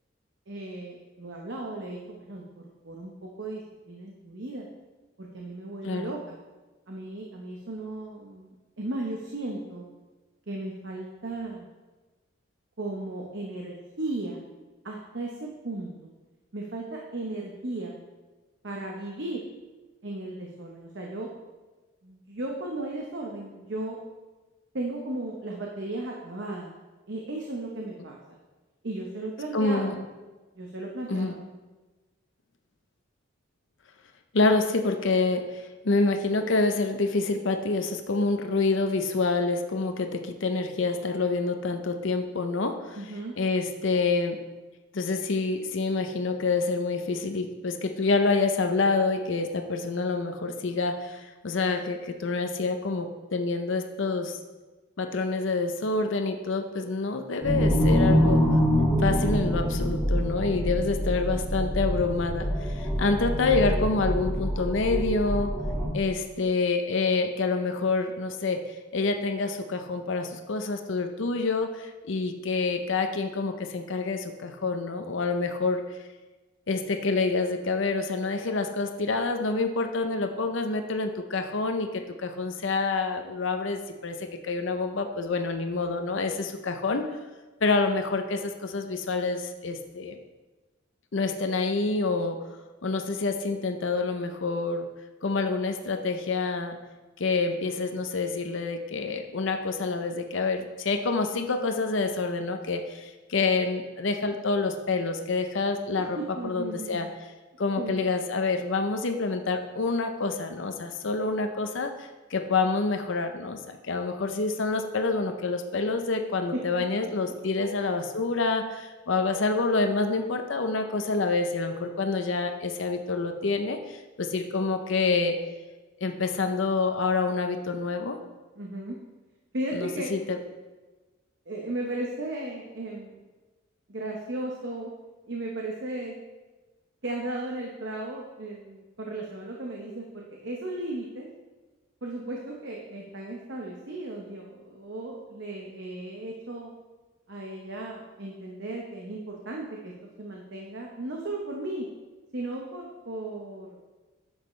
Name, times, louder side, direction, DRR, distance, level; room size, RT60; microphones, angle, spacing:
voice 1, 0.5-3.6 3.9-4.7 5.2-6.4 6.9-9.8 10.5-11.7 12.8-14.4 14.8-16.1 16.5-18.0 18.6-19.4 20.0-21.3 22.0-24.0 24.7-26.7 27.1-28.2 28.8-30.0 30.6-31.4 42.9-43.3 105.9-107.1 107.8-108.0 116.5-116.9 128.6-129.0 129.5-130.1 131.5-133.2 133.9-134.9 135.3-136.2 137.0-141.3 142.0-146.7 147.3-151.9 152.3-153.8, right 2 dB, 55° right, -1 dB, 1.0 m, -35 dB
voice 2, 29.5-30.0 31.1-31.4 34.3-43.0 43.4-44.4 44.9-54.4 55.0-58.4 59.0-65.5 65.9-68.6 68.9-75.8 76.7-84.2 84.4-87.1 87.6-90.2 91.1-92.4 92.8-94.8 95.2-96.8 97.2-106.2 106.4-107.1 107.6-125.4 126.0-128.2 129.7-130.4, left 3 dB, 60° left, 6 dB, 0.6 m, -27 dB
sound 1, 57.4-65.9, equal, 5° left, 1.6 m, -25 dB
10.0 x 7.3 x 3.2 m, 1.2 s
head